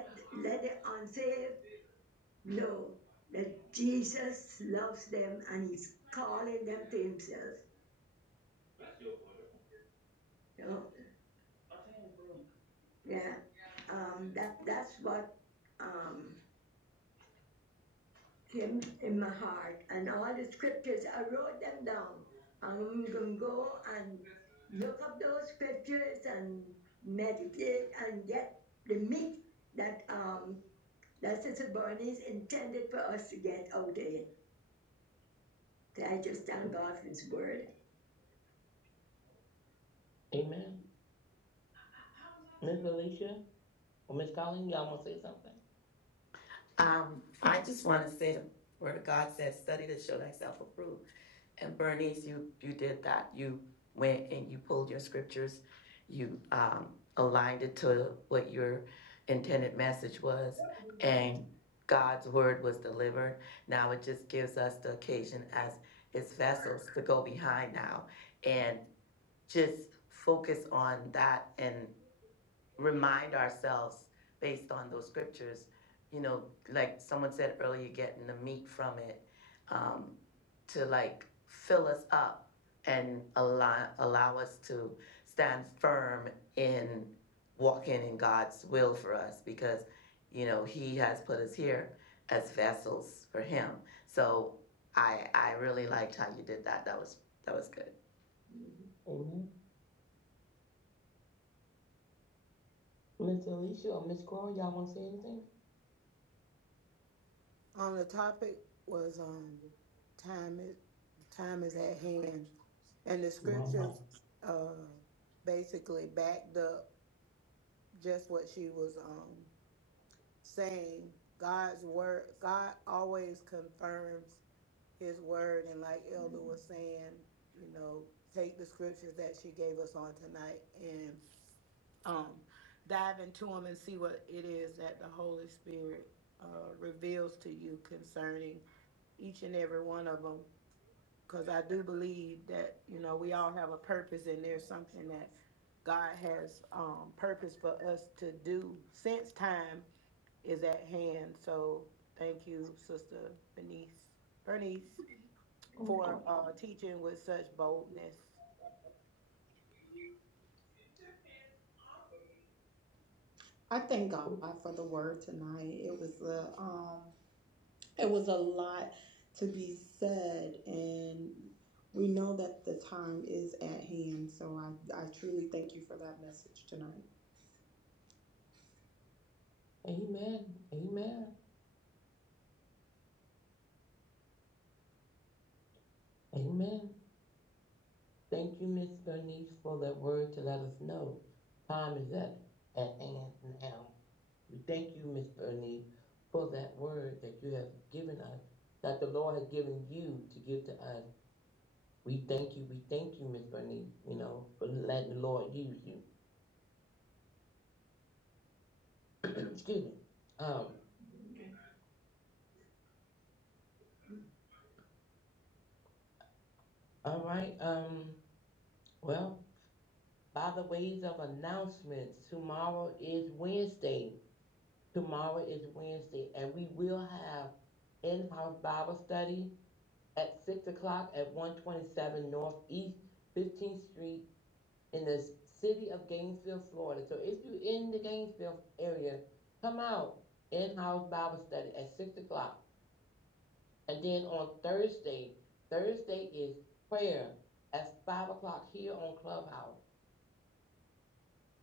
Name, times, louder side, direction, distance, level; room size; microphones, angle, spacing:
voice 1, 0.0-1.8 2.4-3.0 3.3-7.6 8.8-9.6 10.6-11.1 11.7-12.4 13.0-15.3 15.8-16.3 18.5-26.7 27.0-28.5 28.8-29.4 29.7-30.6 31.2-34.2 35.9-37.7 41.7-42.6 59.4-59.5 60.6-61.2 66.5-66.8 72.7-72.9 98.5-98.9 126.2-126.5 155.7-155.8 158.4-158.7 159.8-160.1 161.0-162.4 211.0-211.7 214.0-214.2 214.5-214.6, right 1 dB, 50° right, 1.6 m, -40 dB
voice 2, 40.3-40.8 42.6-43.4 44.1-45.3 99.1-99.5 103.2-105.4 113.4-113.9 155.8-156.1 164.3-164.4 179.8-181.3 186.3-187.0 188.3-191.2 191.7-192.3 192.7-193.9 194.5-195.8 196.3-198.4 198.8-201.0 202.0-206.0 209.2-209.9 210.4-210.7 217.0-218.1 219.0-219.3 220.3-224.1 224.9-227.5 228.0-229.5 230.2-232.9 233.4-234.2 234.9-235.2 235.6-239.2 239.6-240.1 240.5-242.5 243.9-245.3 245.7-246.5 246.9-247.3 247.7-249.7, left 1 dB, 15° left, 1.0 m, -40 dB
voice 3, 46.3-48.5 48.8-53.6 53.9-56.9 57.2-60.5 61.0-61.4 61.9-68.8 69.5-69.7 70.1-71.9 72.8-73.9 74.4-75.6 76.1-80.1 80.7-81.1 81.5-82.4 82.8-87.1 87.6-89.8 90.3-91.9 92.3-93.0 93.3-94.5 94.9-97.1 97.5-97.9, left 3 dB, 50° left, 0.6 m, -34 dB
voice 4, 107.7-108.6 108.9-109.7 110.2-110.8 111.3-112.5 113.1-113.9 114.4-115.0 115.4-116.9 117.9-119.5 120.4-121.1 121.4-124.3 125.0-127.2 127.5-128.1 128.3-131.2 132.0-136.1 136.4-138.8 139.2-140.5 141.3-145.3 145.9-149.8 150.4-151.9 152.2-153.9 154.5-155.3 155.9-158.1 158.6-159.0 160.0-160.1, right 7 dB, 85° right, 0.4 m, -40 dB
voice 5, 163.4-167.1 168.0-171.5 171.9-176.4 176.7-177.0, right 2 dB, 25° right, 0.5 m, -39 dB
7.6 x 4.5 x 2.8 m
head